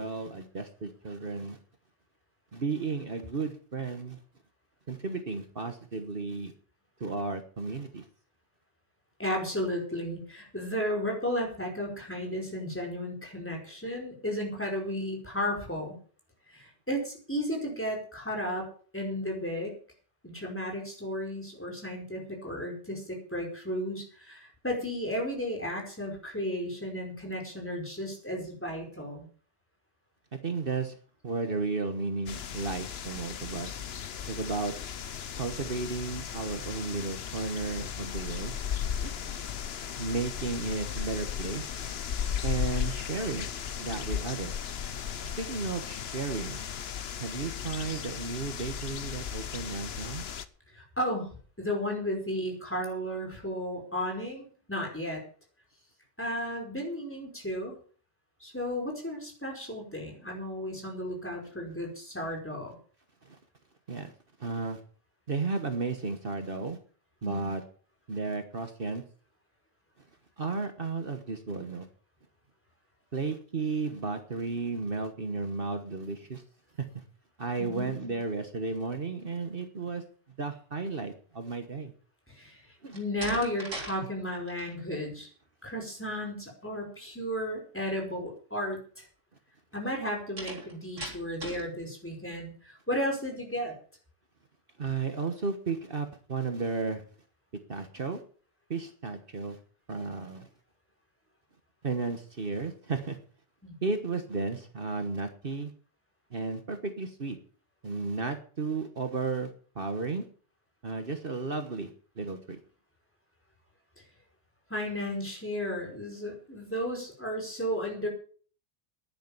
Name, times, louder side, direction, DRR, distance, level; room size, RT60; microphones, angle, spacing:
voice 1, 0.0-1.6 2.5-4.2 4.9-6.5 7.0-8.1 30.3-31.0 31.2-33.7 34.3-34.7 35.4-38.6 39.0-39.3 40.0-41.6 42.4-43.5 43.8-44.6 45.4-46.6 47.2-50.3 63.2-63.4 63.9-64.1 64.4-64.8 65.3-66.8 67.2-67.6 68.1-69.0 70.4-71.9 73.1-76.4 76.8-77.0 77.4-80.0 80.4-81.9 82.8-83.0 94.8-97.0 97.7-98.2 98.7-99.6 99.9-100.5 101.8-103.2 103.8-105.7 106.3-107.4 107.8-110.2 110.8-111.9 112.2-112.6, right 4 dB, 45° right, 7 dB, 1.4 m, -33 dB
voice 2, 9.2-16.0 16.5-18.7 18.9-19.7 20.2-29.3 50.7-51.3 51.6-55.2 56.2-57.8 58.4-62.8 67.2-67.5 77.6-78.1 82.3-82.7 82.9-85.3 85.6-89.0 89.7-93.7 103.6-103.7 114.7-118.1, equal, 10° left, 0 dB, 5.1 m, -34 dB
sound 1, 32.3-50.5, left 8 dB, 60° left, 1.0 m, -36 dB
Slam, 82.9-84.0 84.3-84.7 90.4-91.7, right 2 dB, 80° right, 3.9 m, -40 dB
11.0 x 10.0 x 7.1 m, 0.43 s
omnidirectional pair, 1.3 m